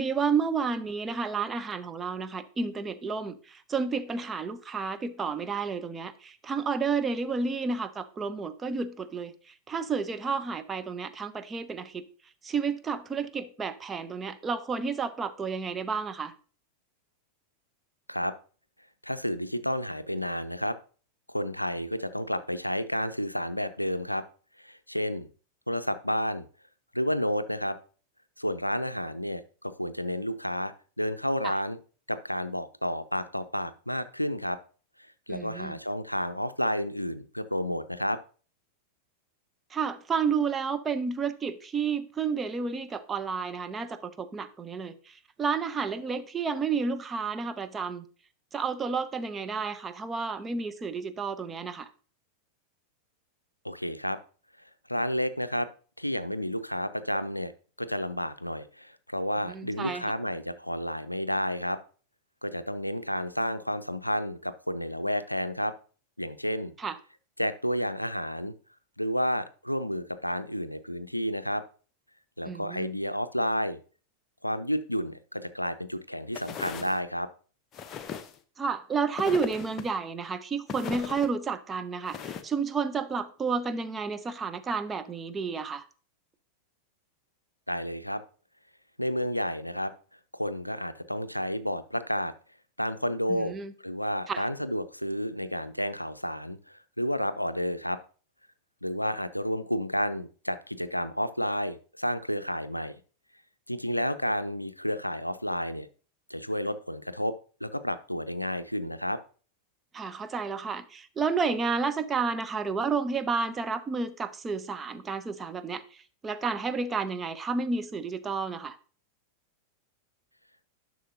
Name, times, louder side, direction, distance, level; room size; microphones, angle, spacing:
voice 1, 0.0-12.0 12.4-16.3 31.4-31.6 35.3-35.8 39.7-48.0 48.5-51.9 59.5-60.0 66.8-67.0 72.5-72.9 78.6-85.9 93.3-93.7 94.3-94.4 109.9-115.8 116.2-118.8, right 5 dB, 20° right, 0.6 m, -31 dB
voice 2, 19.0-20.8 21.3-24.2 24.6-25.3 25.7-26.4 26.9-27.8 28.4-31.8 32.1-34.6 35.3-38.2 53.6-54.2 54.9-55.7 56.0-57.5 57.8-61.8 62.4-65.7 66.2-66.7 67.4-68.5 69.0-71.6 72.4-73.8 74.4-77.3 87.7-88.2 89.0-89.9 90.3-92.3 92.8-98.0 98.8-102.9 103.7-105.9 106.3-107.4 107.6-109.2, equal, 90° left, 0.4 m, -31 dB
Footsteps Walk, 76.3-77.0 77.7-78.4 79.2-79.9 80.7-81.3 82.1-82.4, left 7 dB, 30° left, 0.7 m, -38 dB
11.0 x 6.1 x 2.7 m
figure-of-eight pair, 90°, 0 cm